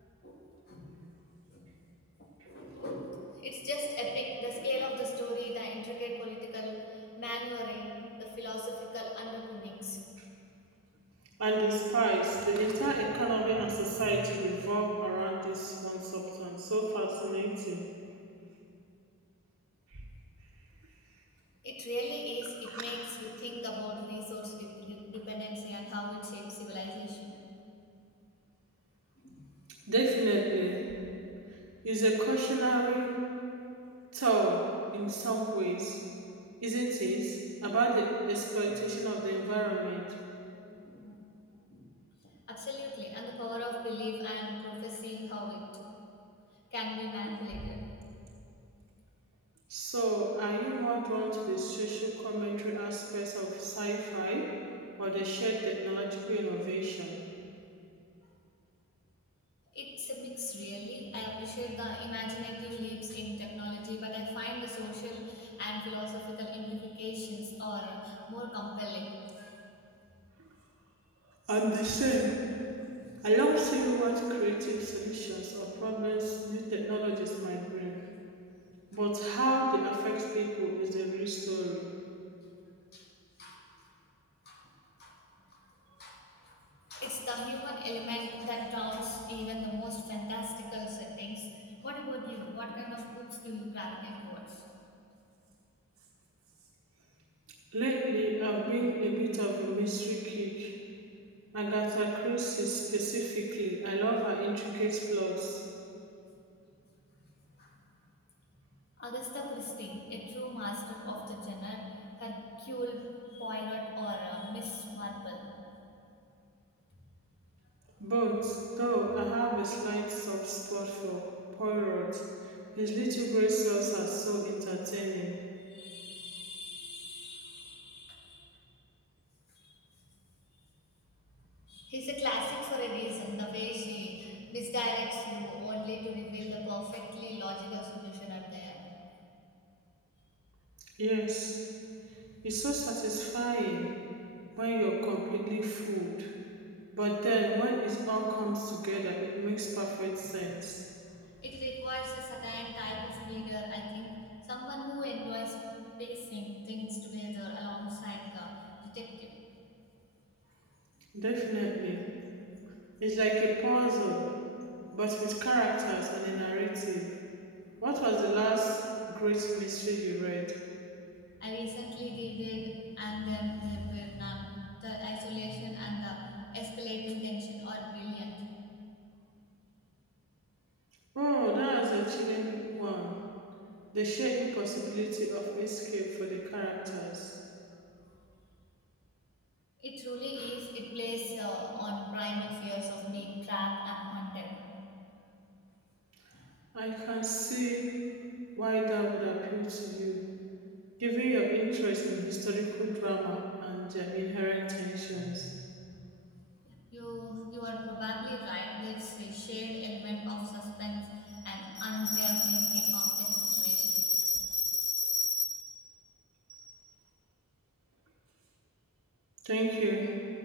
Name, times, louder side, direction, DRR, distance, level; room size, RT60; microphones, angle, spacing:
voice 1, 2.2-10.0 13.5-13.6 14.0-14.2 21.6-27.3 29.2-29.4 40.8-41.2 41.7-41.8 42.2-45.6 46.7-47.8 59.7-69.1 69.4-69.6 78.9-79.0 82.9-83.1 83.4-83.6 84.5-84.6 85.0-85.2 86.0-94.6 107.6-107.7 109.0-113.0 113.3-115.4 118.0-118.1 125.7-128.5 129.6-129.7 131.7-138.8 150.4-150.5 151.1-151.2 151.4-154.1 154.5-155.6 156.0-158.5 158.8-159.3 162.8-162.9 171.4-176.2 176.5-178.3 189.8-194.5 196.3-196.4 205.1-205.6 206.6-215.4, left 2 dB, 50° left, -1 dB, 2.3 m, -37 dB
voice 2, 11.4-17.9 19.9-20.0 22.7-22.9 29.9-31.0 31.5-31.6 31.8-33.5 34.1-36.1 36.6-40.2 49.7-54.7 55.0-57.2 71.5-72.7 73.2-78.1 78.9-81.9 97.7-100.8 101.5-105.6 118.0-125.3 141.0-141.7 142.4-144.1 144.6-146.4 146.9-150.8 161.1-162.1 163.0-164.5 164.9-167.2 167.8-170.6 181.1-183.3 183.9-187.4 196.7-198.2 198.6-200.3 201.0-205.6 216.5-216.7 219.4-220.3, right 2 dB, 90° right, -2 dB, 1.2 m, -31 dB
13.5 x 9.9 x 7.7 m, 2.6 s
head